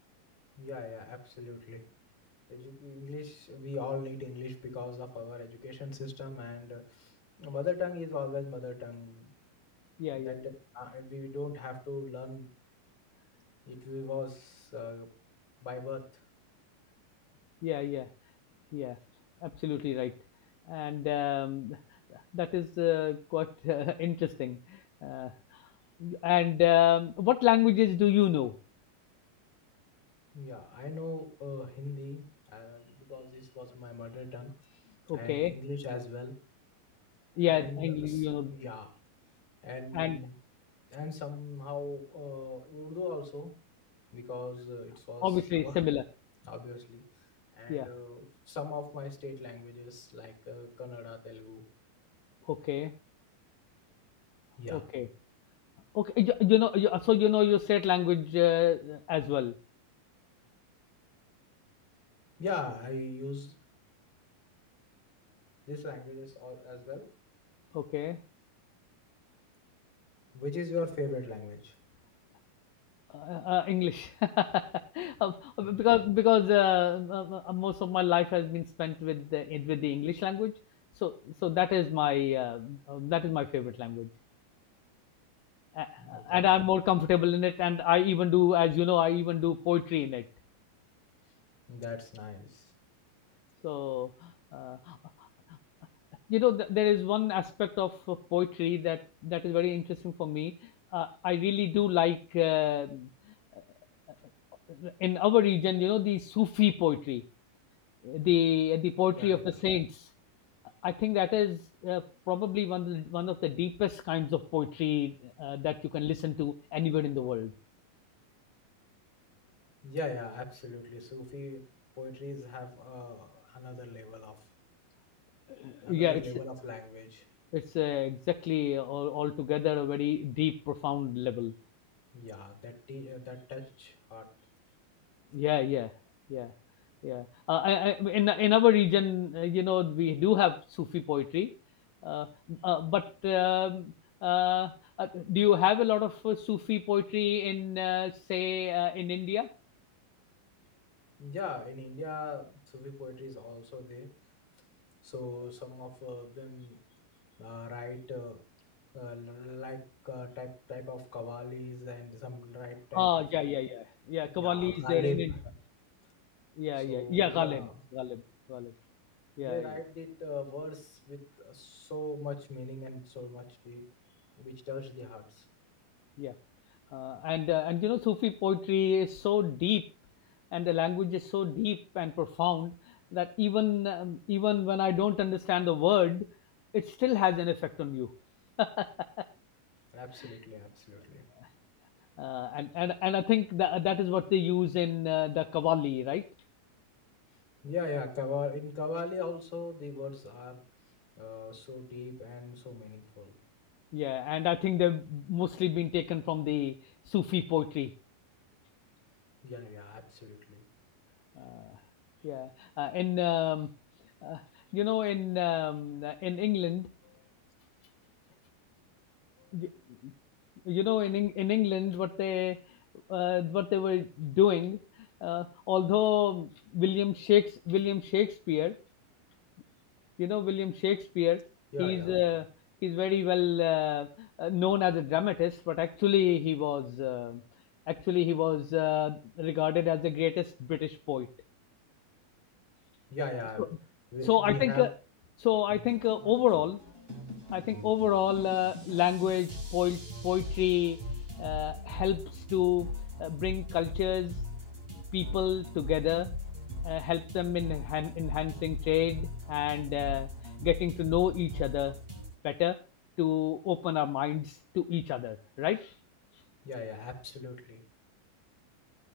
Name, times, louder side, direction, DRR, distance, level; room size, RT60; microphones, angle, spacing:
voice 1, 0.6-1.8 2.5-7.1 7.4-9.3 10.1-10.4 10.7-12.5 13.6-15.1 15.6-16.0 30.3-34.5 35.1-36.3 37.5-38.9 39.6-40.3 40.9-43.5 44.1-45.8 46.4-47.0 47.5-51.7 54.6-54.9 62.4-63.5 65.7-67.0 70.3-71.7 75.7-75.8 86.0-86.4 91.7-92.7 109.1-109.6 119.8-121.6 122.0-124.4 125.8-127.2 132.1-134.3 151.2-154.1 155.0-156.8 157.4-158.4 158.9-159.8 160.0-163.6 164.3-165.5 166.8-167.7 169.4-173.8 174.4-175.4 189.9-191.2 197.6-200.6 201.2-203.3 209.4-210.6 231.7-232.1 243.1-243.7 244.1-244.9 266.6-267.8, left 4 dB, 55° left, 4 dB, 4.4 m, -40 dB
voice 2, 10.0-10.5 17.6-18.1 18.7-19.0 19.4-20.1 20.7-21.8 22.1-25.6 26.0-28.5 35.1-35.5 37.4-38.5 39.9-40.2 45.2-46.0 47.7-47.9 52.5-52.9 54.7-55.1 56.0-59.5 67.7-68.2 73.1-74.7 74.9-80.5 81.0-84.1 85.7-90.2 93.6-95.0 96.3-103.1 104.7-107.2 108.0-110.1 110.8-117.5 125.5-126.2 127.5-131.5 135.3-135.9 136.3-136.5 137.0-141.5 142.0-143.9 144.2-144.7 145.0-149.5 162.9-165.3 166.6-167.6 167.9-168.2 168.5-168.7 169.4-169.7 176.2-176.3 176.9-179.9 180.5-186.3 186.7-188.1 188.6-188.9 190.2-190.4 192.2-196.2 203.9-206.7 207.1-207.9 211.4-211.7 212.2-213.7 214.2-214.4 214.7-216.9 219.5-219.7 220.0-220.1 220.7-222.6 223.1-224.8 225.2-228.8 230.2-231.4 231.8-232.5 232.8-237.4 237.9-241.3 244.2-244.9 245.4-246.8 247.5-251.0 251.4-252.9 253.2-254.4 255.1-256.3 256.8-260.3 260.6-262.0 262.4-262.8 263.2-265.9, left 13 dB, 75° left, 7 dB, 2.2 m, -28 dB
sound 1, 245.7-262.3, left 2 dB, 15° right, 5.5 m, -39 dB
18.0 x 11.5 x 2.4 m, 0.30 s
omnidirectional pair, 4.2 m